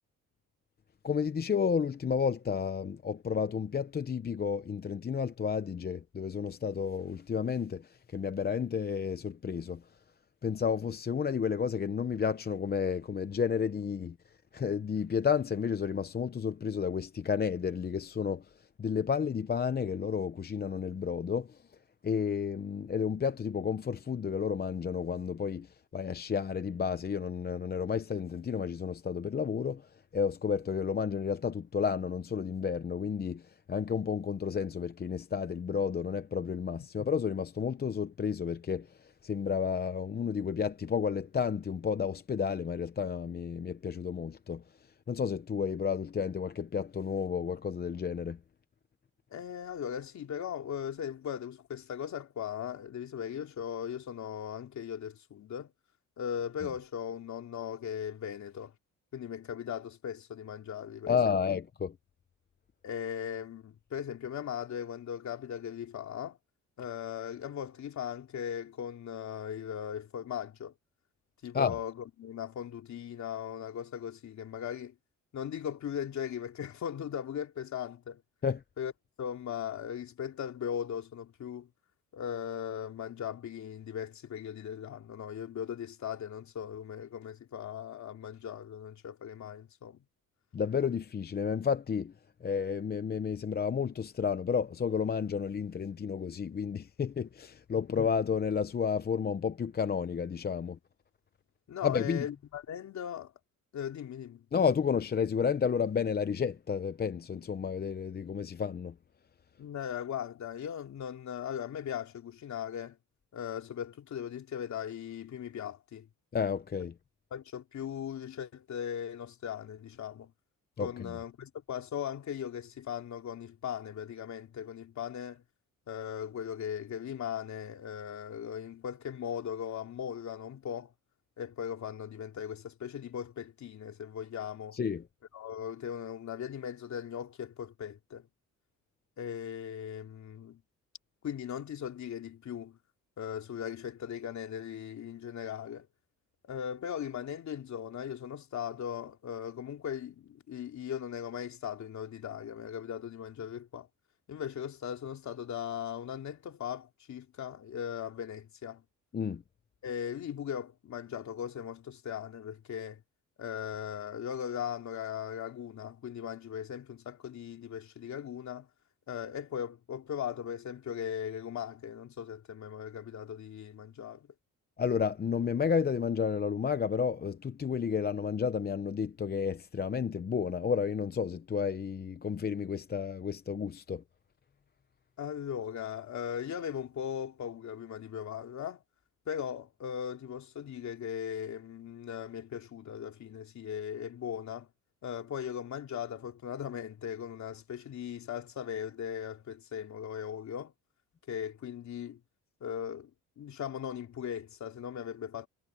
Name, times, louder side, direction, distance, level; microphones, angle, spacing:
voice 1, 1.0-9.8 10.4-14.2 14.5-21.6 22.0-44.6 45.1-48.4 61.1-62.0 71.5-71.8 78.4-78.6 90.5-92.1 92.4-100.8 101.8-102.3 104.5-108.9 116.3-116.9 120.8-121.1 134.7-135.0 159.1-159.4 174.8-184.0, left 6 dB, 30° left, 0.8 m, -31 dB
voice 2, 49.3-55.7 56.2-58.7 59.1-61.2 62.8-66.4 66.8-70.7 71.4-74.9 75.3-78.2 78.8-78.9 79.2-81.7 82.1-90.0 97.7-97.9 101.7-103.3 103.7-104.4 109.6-113.0 113.3-116.1 117.3-120.3 120.8-125.4 125.9-130.9 131.4-134.8 135.3-138.2 139.2-140.6 141.2-142.8 143.2-145.9 146.4-153.9 154.3-158.8 159.8-163.0 163.4-168.7 169.1-174.3 185.2-188.8 189.3-194.7 195.0-200.7 201.3-202.2 202.6-203.1 203.4-205.5, left 9 dB, 60° left, 3.3 m, -38 dB
cardioid pair, 120°, 32 cm